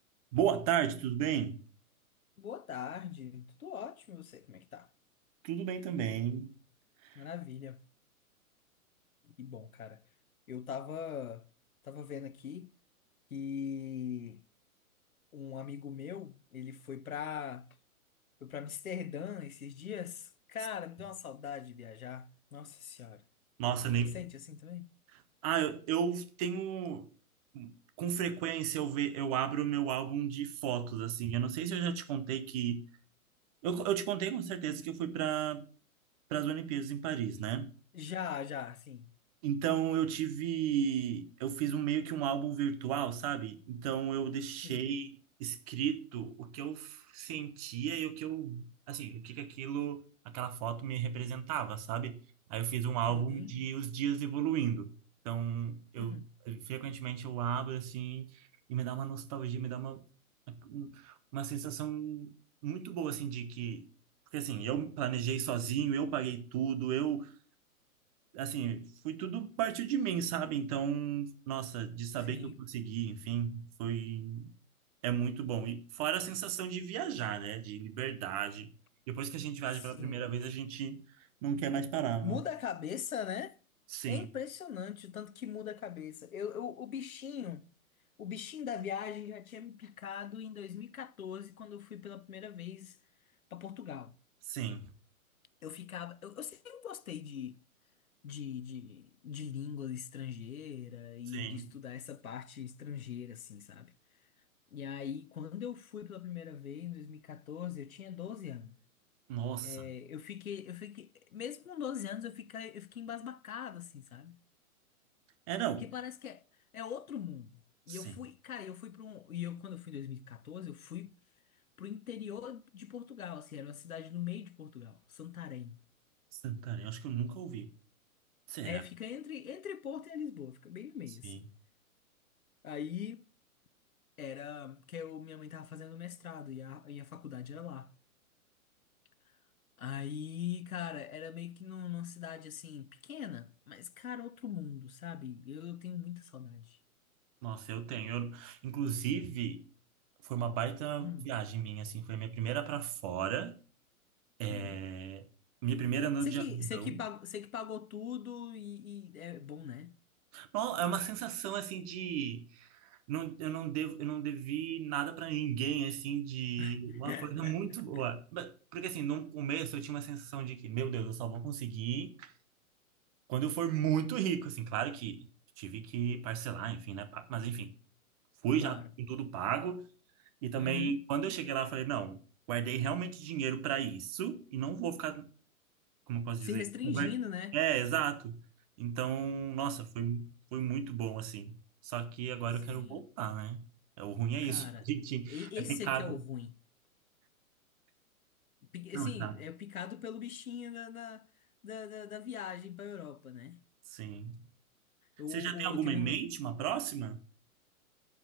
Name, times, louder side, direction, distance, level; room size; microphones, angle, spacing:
voice 1, 0.3-1.6 5.4-6.5 7.0-7.3 23.6-24.2 25.4-27.1 27.5-32.9 33.6-35.6 36.3-37.7 39.4-45.1 45.4-52.2 52.5-54.9 55.2-60.0 60.5-62.3 62.6-63.9 64.3-67.3 68.3-74.5 75.0-78.7 79.1-81.0 81.4-82.4 83.9-84.3 94.5-94.9 101.3-101.7 109.3-109.8 115.5-115.8 117.9-118.1 126.3-127.7 128.5-128.8 131.2-131.4 147.4-149.6 150.2-153.6 154.4-155.3 155.6-157.0 160.3-172.3 173.3-175.3 175.6-177.7 178.4-179.9 180.4-182.2 182.5-185.3 186.1-187.1 187.5-188.4 188.8-191.6 191.8-193.6 194.0-196.2 198.9-199.3 203.9-204.4 205.3-207.2, right 9 dB, 25° right, 0.8 m, -34 dB
voice 2, 2.4-4.9 7.1-7.8 9.2-10.0 10.5-11.5 11.8-12.7 13.3-14.4 15.3-17.7 18.4-23.2 24.0-24.9 37.9-39.1 44.6-44.9 53.1-53.6 56.0-56.3 72.2-72.6 79.7-80.3 82.2-83.6 84.1-87.7 88.2-93.0 93.5-94.1 95.6-97.6 98.2-103.9 104.7-108.8 109.6-114.4 115.8-116.4 116.7-121.1 121.8-125.8 128.6-131.5 132.6-133.3 134.2-137.9 139.8-146.8 151.0-151.3 154.5-154.8 156.2-159.9 166.6-166.8 167.0-168.0 178.6-178.9 180.6-181.0 186.4-187.6 192.7-193.1 194.4-194.8 195.3-196.6 198.7-201.3 201.6-203.6 205.2-206.2, left 9 dB, 70° left, 0.7 m, -42 dB
10.5 x 4.9 x 6.8 m
figure-of-eight pair, 120°, 43 cm